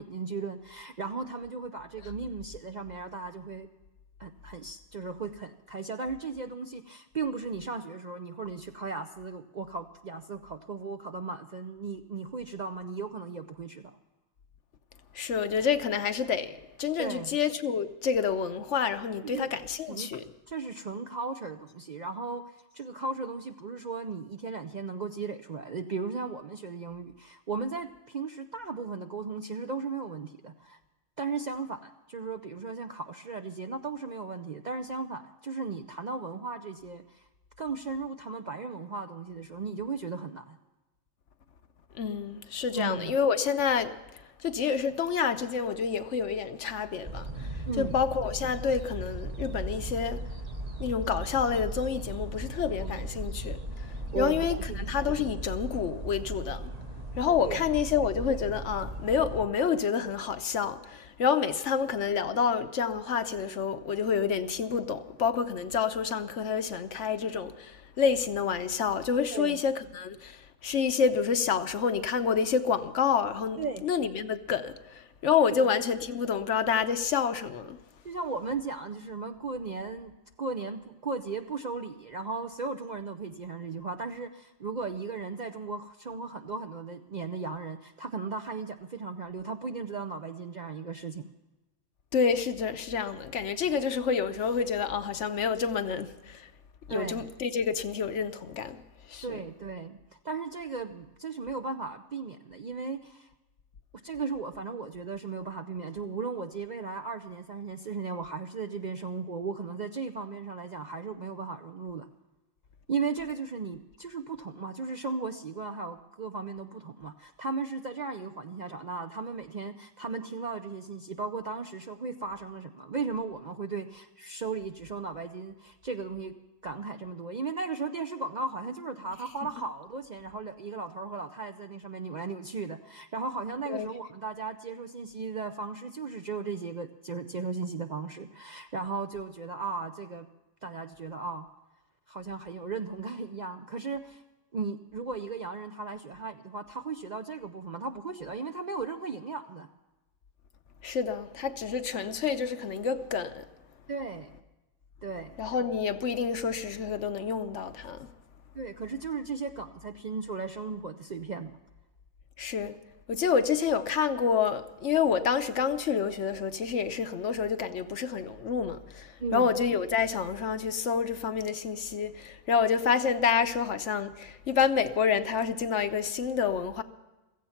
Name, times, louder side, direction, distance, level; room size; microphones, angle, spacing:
voice 1, 0.0-3.7 4.2-14.0 17.0-17.4 19.2-19.5 19.9-20.1 20.5-30.8 31.2-37.2 37.6-40.6 42.7-43.2 47.7-48.0 52.8-53.0 54.1-54.9 57.4-57.6 69.3-69.6 73.6-73.9 75.5-75.7 78.0-80.1 80.4-91.3 96.9-97.2 99.2-103.3 104.0-112.1 112.9-126.3 126.6-140.3 140.6-141.5 142.1-144.2 144.5-149.7 153.9-154.3 155.0-155.3 158.5-161.6 169.2-169.5, right 4 dB, 50° right, 0.5 m, -36 dB
voice 2, 15.1-20.2 41.9-44.0 44.4-50.3 50.8-56.7 57.1-77.8 92.1-96.5 96.9-98.8 99.1-99.4 133.7-133.9 150.8-153.5 155.4-158.1 162.4-162.8 163.1-176.8, left 6 dB, 65° left, 1.0 m, -28 dB
sound 1, 47.0-59.5, right 1 dB, 35° right, 0.9 m, -37 dB
16.0 x 14.5 x 5.8 m
omnidirectional pair, 1.4 m